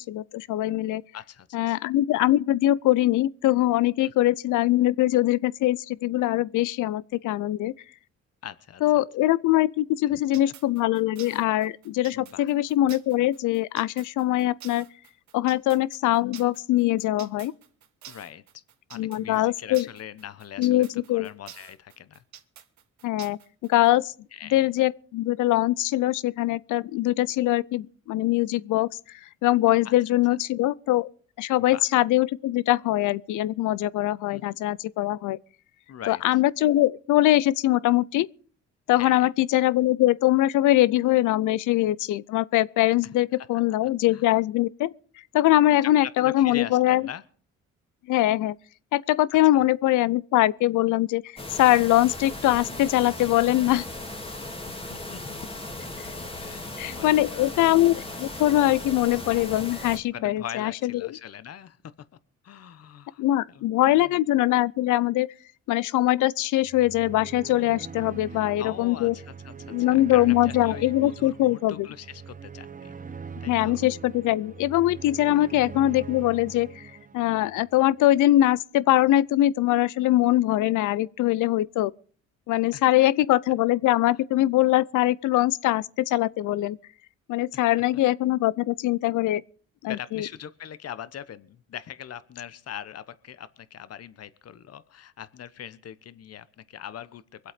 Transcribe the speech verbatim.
ছিল। তো সবাই মিলে আচ্ছা, আচ্ছা, আ আচ্ছা। আমি আমি যদিও করিনি। তো অনেকেই হু, হু। করেছিল। আমি মনে করি যে ওদের কাছে এই স্মৃতিগুলো আরো বেশি আমার থেকে আনন্দের। আচ্ছা, তো আচ্ছা, আচ্ছা। এরকম আরকি কিছু, কিছু জিনিস খুব ভালো লাগে। আর যেটা বাহ! সবথেকে বেশি মনে পড়ে যে আসার সময় আপনার ওখানে তো অনেক সাউন্ড বক্স নিয়ে যাওয়া হয়। রাইট। অনেক আমার মিউজিকের গার্লসদের আসলে না হলে আসলে তো মিউজিকের ঘোরার মজাই থাকে না। হ্যাঁ, গার্লসদের হ্যাঁ। যে দুই টা লঞ্চ ছিল সেখানে একটা দুই টা ছিল আরকি মানে মিউজিক বক্স এবং বয়েজদের আচ্ছা, আচ্ছা। জন্যও ছিল। তো সবাই বাহ! ছাদে উঠে তো যেটা হয় আরকি অনেক মজা করা হয়, হু, হু। নাচানাচি করা হয়। তো রাইট। আমরা চলে চলে এসেছি মোটামুটি। তখন হ্যাঁ। আমার টিচাররা বলল যে, "তোমরা সবাই রেডি হয়ে নাও, আমরা এসে গিয়েছি। তোমার প্যা প্যারেন্টস দেরকে ফোন দাও যে, যে আসবে নিতে।" তখন আমার এখনো যখন একটা আপনারা কথা ফিরে মনে পড়ে আসলেন আর না? হ্যাঁ, হ্যাঁ। একটা কথাই আমার আচ্ছা। মনে পড়ে আমি স্যারকে বললাম যে, "স্যার লঞ্চটা একটু আস্তে চালাতে বলেন না।" মানে আচ্ছা। এটা আমার এখনো আরকি মনে পড়ে এবং হাসি মানে পায় যে ভয় লাগছিল আসলেই আসলে না? না, ভয় ওকে। লাগার জন্য না আসলে আমাদের মানে সময়টা শেষ হয়ে যায়, বাসায় চলে আসতে হবে বা ও এরকম যে আচ্ছা, আচ্ছা, আচ্ছা, আচ্ছা। আনন্দ, কারণ আপনি মজা আসলে ওই এগুলো মধুর শেষ হয়ে যাবে। মুহূর্তগুলো শেষ করতে চাননি। তাই হ্যাঁ, তো? আমি শেষ করতে চাইনি। এবং ওই টিচার আমাকে এখনো দেখলে বলে যে, আ "তোমার তো ঐদিন নাচতে পারো নাই তুমি, তোমার আসলে মন ভরে নাই। আরেকটু হইলে হইতো।" মানে স্যার এই একই কথা বলে যে, "আমাকে তুমি বললা স্যার একটু লঞ্চটা আস্তে চালাতে বলেন।" মানে স্যার নাকি এখনো কথাটা চিন্তা করে বাট আরকি আপনি সুযোগ পেলে কি আবার যাবেন? দেখা গেল আপনার স্যার আবাকে আপনাকে আবার ইনভাইট করল। আপনার ফ্রেন্ডস দেরকে নিয়ে আপনাকে আবার ঘুরতে পাঠালো।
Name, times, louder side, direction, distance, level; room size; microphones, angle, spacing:
voice 1, 0.1-1.0 1.5-7.7 8.8-14.8 15.3-17.5 18.9-19.8 20.6-21.3 23.0-24.0 24.5-28.9 29.4-31.1 31.4-35.4 36.1-38.3 38.9-44.9 45.3-47.0 48.1-48.5 48.9-53.8 56.8-60.9 63.2-65.3 65.7-69.1 69.7-71.9 73.5-76.9 77.1-81.9 82.5-86.8 87.3-89.4 89.8-90.2, left 15 dB, 80° left, 0.6 m, -22 dB
voice 2, 1.1-1.8 4.0-4.1 8.4-9.0 10.1-10.2 10.5-10.6 12.1-12.5 18.1-18.6 18.9-22.2 24.3-24.6 29.8-29.9 31.6-31.9 34.3-34.6 35.9-36.4 38.9-39.3 43.3-43.5 44.1-44.3 45.8-47.2 49.3-49.4 54.7-55.5 56.1-57.6 60.1-61.8 62.4-63.2 63.5-64.1 68.3-72.9 73.4-73.8 75.3-75.5 82.7-83.1 89.8-97.5, left 10 dB, 55° left, 1.0 m, -41 dB
sound 1, 10.3-23.9, right 10 dB, 65° right, 1.4 m, -47 dB
sound 2, 51.4-60.0, left 2 dB, 20° left, 2.5 m, -37 dB
sound 3, 66.6-78.0, right 6 dB, 25° right, 1.1 m, -42 dB
23.5 x 8.1 x 5.1 m
cardioid pair, 90°, 30 cm